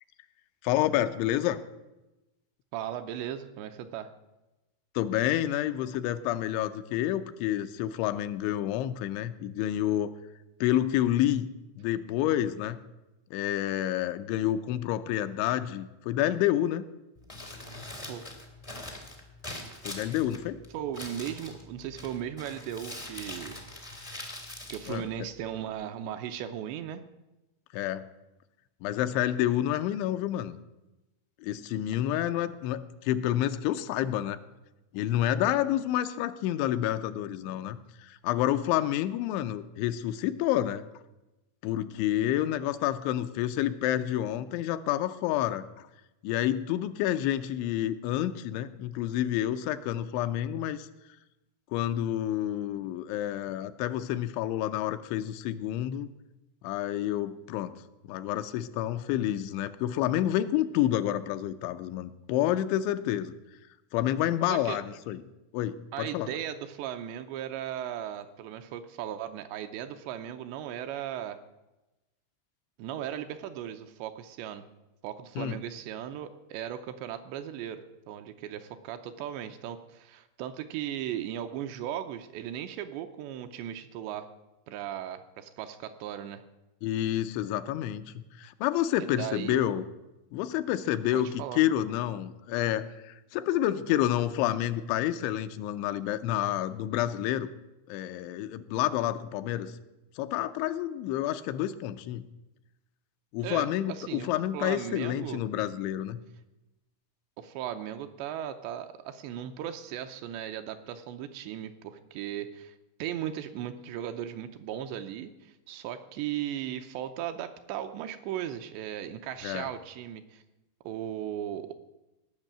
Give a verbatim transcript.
Fala, Roberto, beleza? Fala, beleza? Como é que você tá? Tô bem, né? E você deve estar melhor do que eu, porque seu Flamengo ganhou ontem, né? E ganhou, pelo que eu li depois, né? É, ganhou com propriedade. Foi da L D U, né? Pô, Foi da L D U, não foi? foi o mesmo, não sei se foi o mesmo L D U que, que o Fluminense tem uma, uma rixa ruim, né? É, é. Mas essa L D U não é ruim, não, viu, mano? Esse timinho não é, não é, não é- que pelo menos que eu saiba, né? Ele não é da, dos mais fraquinhos da Libertadores, não, né? Agora o Flamengo, mano, ressuscitou, né? Porque o negócio tava ficando feio. Se ele perde ontem, já tava fora. E aí, tudo que a gente antes, né? Inclusive eu secando o Flamengo, mas quando é, até você me falou lá na hora que fez o segundo, aí eu, pronto. Agora vocês estão felizes, né? Porque o Flamengo vem com tudo agora para as oitavas, mano. Pode ter certeza. O Flamengo vai Como é embalar que nisso aí. Oi, a pode falar. ideia do Flamengo era, pelo menos foi o que falaram, né? A ideia do Flamengo não era não era Libertadores, o foco esse ano. O foco do Flamengo Hum, esse ano era o Campeonato Brasileiro, então ele queria focar totalmente. Então, tanto que em alguns jogos ele nem chegou com o time titular para para esse classificatório, né? isso, exatamente. Mas você E daí, percebeu, você percebeu pode que, queira falar. ou não, é, você percebeu que, queira ou não, o Flamengo está excelente no, na, liber- na- no brasileiro, é, lado a lado com o Palmeiras? Só tá atrás, eu acho que é dois pontinhos. O É, Flamengo, o assim, o Flamengo tá excelente no Flamengo, brasileiro, né? o Flamengo tá, tá assim num processo, né, de adaptação do time, porque tem muitas, muitos jogadores muito bons ali, só que falta adaptar algumas coisas, é, encaixar o É. time. O,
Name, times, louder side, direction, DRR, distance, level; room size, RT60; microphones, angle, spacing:
voice 1, 0.6-1.6 5.0-10.1 10.6-11.5 11.8-12.8 13.3-16.8 19.8-20.6 24.9-25.1 27.7-28.1 28.8-30.6 31.4-34.4 34.9-40.9 41.6-45.9 46.2-50.9 51.7-56.1 56.6-57.8 58.1-63.3 63.9-65.2 65.5-66.3 75.4-75.6 86.8-89.8 90.3-97.5 97.9-99.7 100.2-102.2 103.3-106.2 119.4-119.7, left 12 dB, 85° left, 10 dB, 3.0 m, -29 dB
voice 2, 2.7-4.1 18.1-18.2 20.7-23.6 24.7-27.0 64.5-64.8 65.9-71.4 72.8-74.7 75.0-84.3 84.7-86.4 89.0-89.6 91.1-91.6 103.4-104.3 104.5-105.4 107.4-120.4 120.8-121.7, right 10 dB, 80° right, 8 dB, 2.7 m, -37 dB
Crumpling crinkling, 17.2-25.7, left 1 dB, 60° left, 0.3 m, -43 dB
17.0 x 6.4 x 8.9 m, 1.0 s
omnidirectional pair, 5.3 m